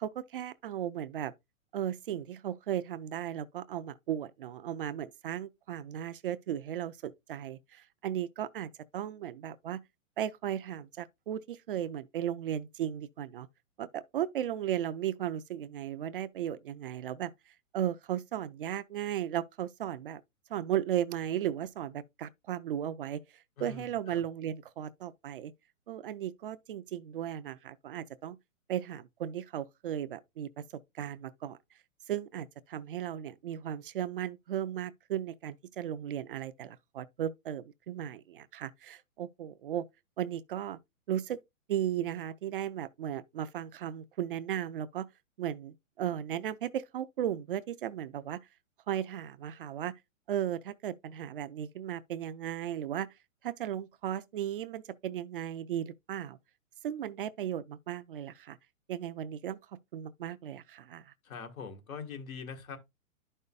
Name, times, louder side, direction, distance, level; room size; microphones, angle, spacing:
voice 1, 0.0-1.3 1.7-9.8 10.2-13.5 13.8-20.2 20.5-25.5 25.9-28.4 28.7-30.6 30.9-31.6 32.1-39.8 40.2-40.8 41.1-41.4 41.7-45.1 45.4-48.4 48.9-49.9 50.3-53.1 53.4-56.4 56.8-58.6 58.9-61.1, right 10 dB, 45° right, 0.4 m, -36 dB
voice 2, 23.6-24.2 61.2-62.8, left 5 dB, 90° left, 1.8 m, -43 dB
11.0 x 5.4 x 2.3 m
hypercardioid pair, 145°, 40 cm